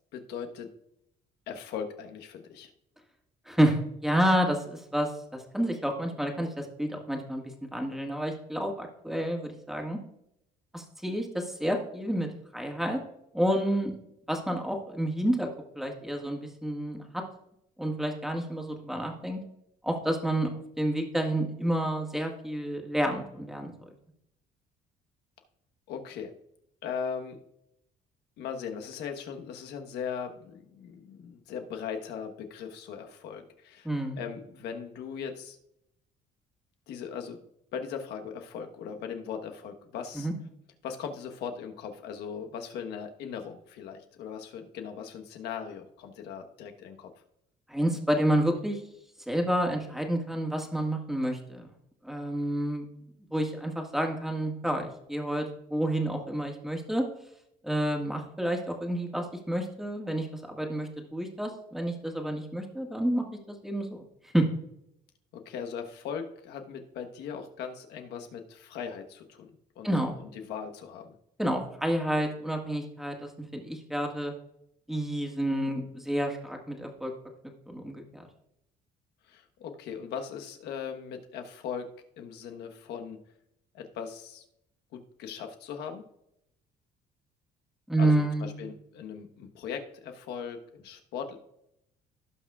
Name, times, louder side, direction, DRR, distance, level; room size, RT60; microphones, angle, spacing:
voice 1, 0.1-0.7 1.5-2.7 25.9-26.3 26.8-27.4 28.4-33.9 34.2-35.6 36.9-37.4 37.7-40.3 40.8-47.1 65.3-69.5 69.8-69.9 70.2-71.1 79.3-81.8 82.2-83.2 83.7-84.4 84.9-86.0 88.0-91.4, left 7 dB, 80° left, 5 dB, 1.2 m, -39 dB
voice 2, 3.5-10.0 10.7-13.0 13.3-14.0 14.3-15.5 15.8-17.2 17.8-19.4 19.8-20.5 20.8-23.7 33.8-34.2 40.1-40.3 47.7-48.8 49.3-51.7 52.0-52.9 53.3-57.1 57.6-64.0 64.3-64.5 69.8-70.2 71.4-74.3 74.9-77.1 77.7-78.2 87.9-88.5, right 1 dB, ahead, 2 dB, 1.7 m, -29 dB
17.0 x 5.9 x 2.4 m, 0.79 s
cardioid pair, 110°, 17 cm